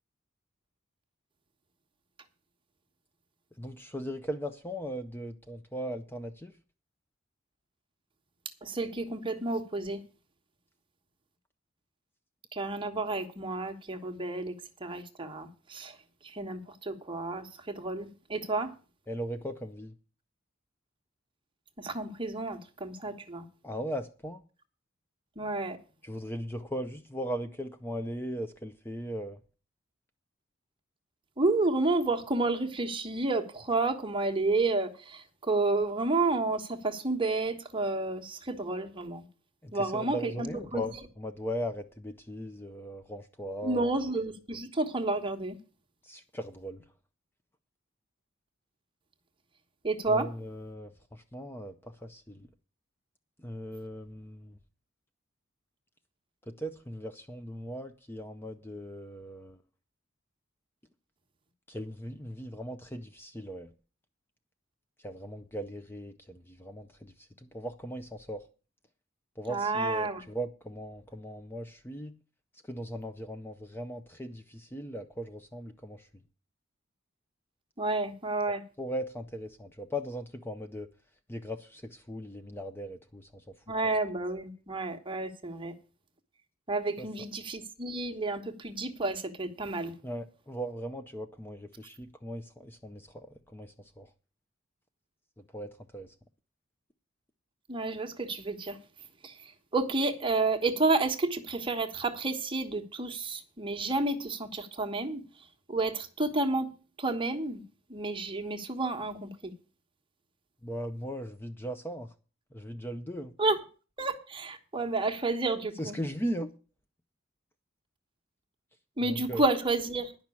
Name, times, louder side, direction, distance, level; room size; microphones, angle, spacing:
voice 1, 3.6-6.5 19.1-19.9 23.6-24.4 26.0-29.4 39.6-43.9 46.0-46.8 50.1-52.5 53.4-54.6 56.5-59.6 61.7-63.7 65.0-68.4 69.4-72.1 72.7-76.1 78.8-80.9 81.3-83.4 87.0-87.1 90.0-94.1 95.5-96.1 110.6-112.1 112.5-113.3 115.8-116.5 119.0-119.4, equal, 10° left, 0.6 m, -38 dB
voice 2, 8.6-10.0 12.5-14.5 14.8-16.0 16.2-18.7 21.8-23.4 25.4-25.8 31.4-39.2 39.7-40.9 43.6-45.6 49.8-50.3 69.5-70.2 77.8-78.6 83.7-85.7 86.7-89.9 97.7-98.8 99.2-105.2 105.7-106.7 107.0-107.6 107.9-109.5 113.4-113.6 114.0-116.0 119.0-120.1, right 2 dB, 25° right, 1.2 m, -30 dB
10.5 x 6.0 x 8.4 m
head